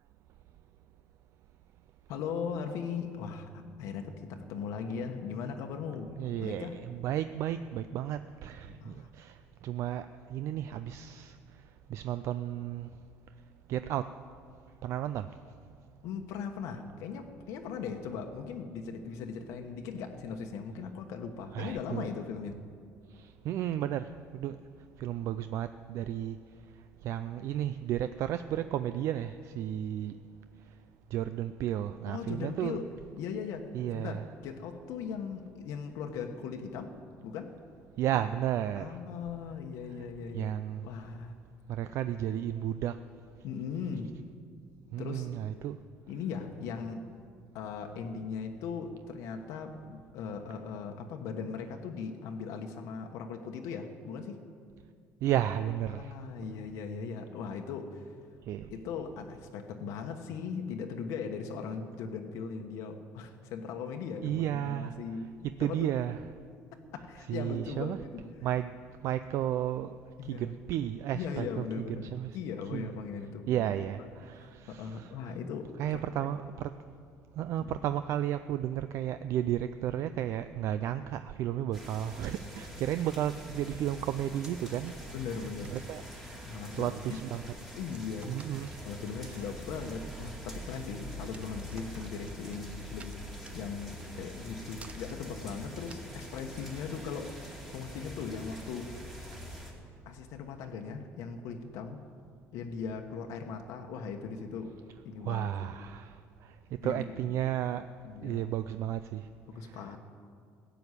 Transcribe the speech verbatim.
Halo Harvey, wah akhirnya kita ketemu lagi ya. Gimana kabarmu? Baik kah? Iya, baik baik baik banget. Cuma ini nih habis habis nonton Get Out. Pernah nonton? Hmm, pernah pernah. Kayaknya kayaknya pernah deh. Coba mungkin dicerit- bisa diceritain dikit gak sinopsisnya? Mungkin aku agak lupa. Ah Kayaknya udah lama itu. itu filmnya. Hmm, bener. Udah film bagus banget dari yang ini direktornya sebenarnya komedian ya si Jordan Peele. Nah Oh, filmnya Jordan tuh Peele. Iya iya iya. Sebentar. iya, Get Out tuh yang yang keluarga kulit hitam, bukan? ya bener. Ah iya iya iya iya. Yang Wah. mereka dijadiin budak. Hmm. Terus Hmm, nah itu ini ya yang eh, endingnya itu ternyata eh, eh, eh, apa badan mereka tuh diambil alih sama orang kulit putih itu ya, bukan sih? iya bener. Ah iya iya iya iya. Wah itu Oke. itu unexpected banget sih. Tidak terduga ya dari seorang Jordan Peele yang dia sentral komedi ya Iya, kemarin si itu siapa tuh? dia. Ya Si lucu siapa? banget. Mike Michael Iya Keegan P. Eh, iya iya Michael benar Keegan benar. siapa sih? Iya apa Key. yang panggilin itu Iya, lupa iya. lupa. Heeh. Wah itu Itu kayak pertama per- Heeh, pertama kali aku denger kayak dia direkturnya kayak nggak nyangka filmnya bakal kirain bakal jadi film komedi gitu kan. benar benar. Ternyata Mantap plot twist banget. banget. Iya. Mm-mm. Kalau filmnya sedap banget. Tapi keren sih. Salut banget sih dari si Netflix yang kayak gitu. Gak ketebak banget terus ekspresinya tuh kalau fungsinya tuh yang waktu asisten rumah tangganya yang kulit hitam yang dia keluar air mata. Wah itu di situ ini banget sih. Wah, itu Yang aktingnya iya iya bagus banget sih. bagus banget.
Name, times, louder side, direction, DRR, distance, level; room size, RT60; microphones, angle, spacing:
voice 1, 2.1-3.5 3.8-6.8 8.6-9.1 16.0-22.6 32.1-37.0 37.2-37.6 38.7-40.5 40.8-41.3 43.4-44.1 45.0-45.3 46.1-47.0 47.5-54.4 55.9-58.1 58.7-65.3 65.6-65.9 66.9-68.3 70.2-70.5 71.1-73.5 73.8-74.1 74.4-76.3 77.6-77.8 85.1-85.7 86.5-87.2 87.8-88.3 88.8-98.9 100.0-102.0 102.5-104.8 105.0-105.7 106.8-107.2 108.0-108.5 109.5-110.0, left 6 dB, 75° left, 4 dB, 1.1 m, -39 dB
voice 2, 6.2-12.9 13.7-14.2 14.8-15.4 21.5-22.1 23.1-24.6 25.0-30.2 30.6-30.7 31.1-32.8 33.7-34.2 38.0-39.0 40.3-40.9 41.7-43.0 44.9-45.8 55.2-56.2 58.4-58.7 64.2-65.0 65.4-66.2 67.3-68.0 68.4-68.7 69.0-70.0 70.2-71.6 72.0-72.4 72.7-73.0 73.5-75.1 75.8-76.7 77.3-85.0 85.7-86.0 86.7-87.4 88.3-88.8 105.2-107.9 108.2-109.3 109.6-109.9, right 11 dB, 60° right, 11 dB, 0.4 m, -33 dB
sound 1, 81.7-99.7, equal, 5° right, 2.4 m, -45 dB
sound 2, 84.4-96.4, right 4 dB, 25° right, 0.7 m, -57 dB
15.5 x 7.0 x 9.7 m, 2.2 s
cardioid pair, 140°, 5 cm